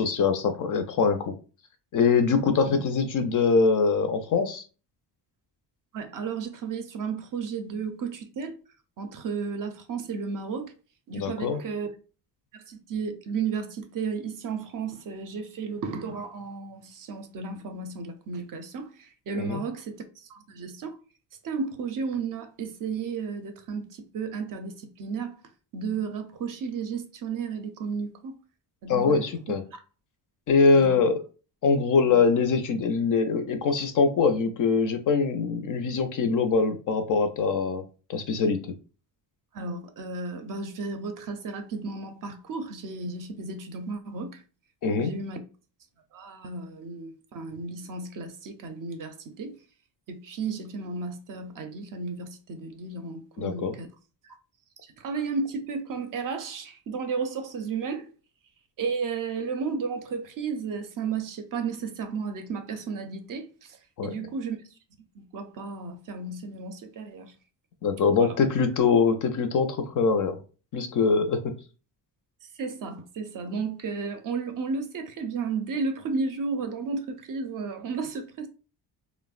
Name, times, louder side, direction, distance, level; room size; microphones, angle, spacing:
voice 1, 0.0-1.3 1.9-4.6 11.1-11.6 19.4-19.6 28.9-29.6 30.5-31.2 31.6-37.8 38.1-38.7 44.8-45.1 53.4-53.7 64.0-64.1 67.8-70.4 70.7-71.5, left 5 dB, 45° left, 0.4 m, -23 dB
voice 2, 5.9-8.6 9.0-10.7 11.1-11.9 12.5-21.0 21.4-25.4 25.7-28.3 28.8-29.2 30.7-31.0 32.0-32.2 39.5-44.4 44.9-45.4 46.1-49.6 50.1-53.9 54.2-54.4 54.8-58.1 58.8-64.6 65.1-67.3 68.2-68.4 72.4-78.5, right 5 dB, 50° right, 0.5 m, -33 dB
3.3 x 2.0 x 2.3 m
cardioid pair, 130°, 44 cm